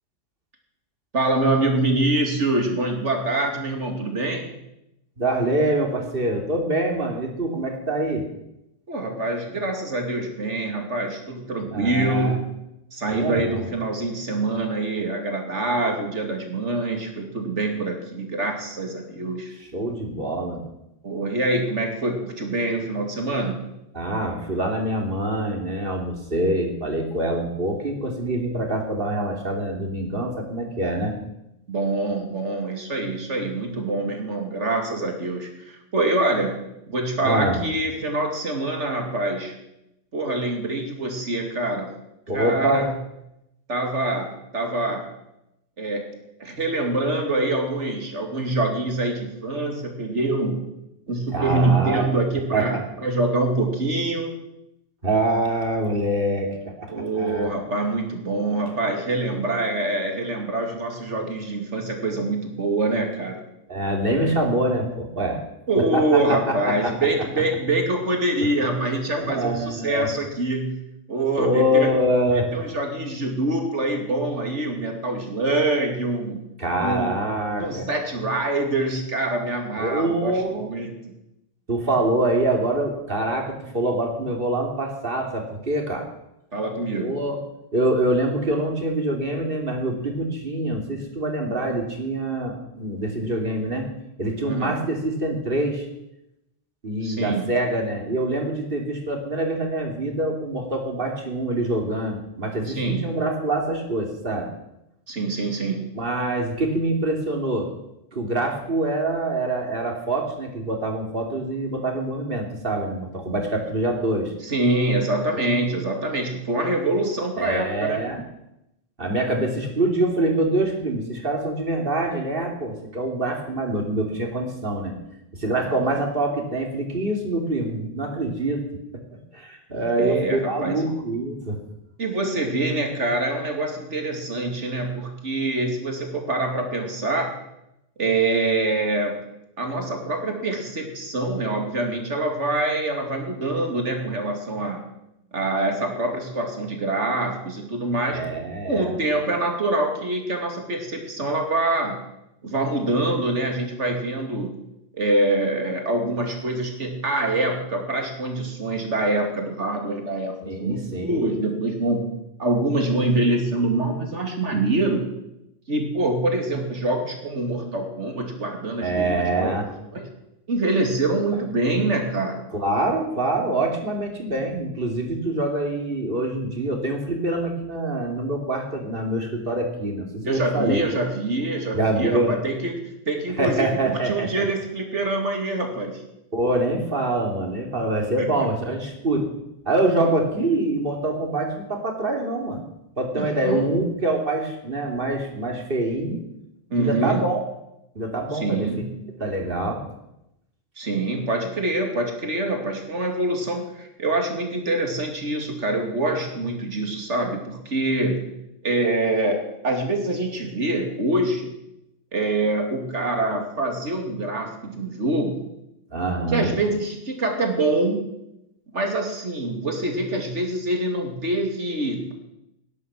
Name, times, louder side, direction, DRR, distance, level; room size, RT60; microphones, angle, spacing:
voice 1, 1.1-4.5 8.9-12.5 12.9-19.5 21.0-23.7 31.7-36.6 36.9-39.6 40.1-41.9 42.3-42.9 43.7-45.1 45.8-46.0 46.4-50.6 51.1-54.4 56.9-63.4 65.7-71.9 72.5-76.4 76.8-77.1 77.6-81.1 86.5-87.2 94.4-94.8 97.0-97.5 102.8-103.1 105.1-106.0 114.4-118.0 125.6-125.7 130.0-130.8 132.0-137.3 138.0-139.3 139.6-144.8 145.3-148.2 148.7-152.0 152.4-154.5 155.0-162.1 162.4-165.1 165.7-169.6 169.9-170.0 170.5-172.5 180.2-186.0 188.2-188.3 193.1-193.7 196.7-197.3 198.3-199.0 200.8-208.3 208.6-211.5 212.1-215.5 216.3-218.1 218.7-222.1, right 2 dB, 75° right, 3 dB, 2.9 m, -25 dB
voice 2, 5.2-8.3 11.7-12.4 13.1-13.7 19.7-20.6 23.9-31.1 37.2-37.6 42.3-42.9 51.3-52.1 52.5-52.8 55.0-57.5 63.7-65.4 65.8-66.9 68.4-68.5 69.1-70.1 71.4-72.5 76.6-77.9 79.8-80.7 81.7-86.1 87.0-87.4 87.7-93.9 94.2-95.9 96.8-104.5 105.9-107.7 108.1-114.3 115.3-115.8 117.4-118.2 119.0-124.9 125.3-128.6 129.3-131.6 148.1-149.0 160.4-161.2 168.8-169.7 172.5-180.8 181.7-182.4 183.4-184.4 186.3-189.3 189.6-192.6 193.0-196.2 196.8-197.4 197.9-198.7 199.2-199.8 215.9-216.5, right 1 dB, 50° right, 2 dB, 3.0 m, -25 dB
18.5 x 10.5 x 6.3 m, 0.86 s
omnidirectional pair, 1.2 m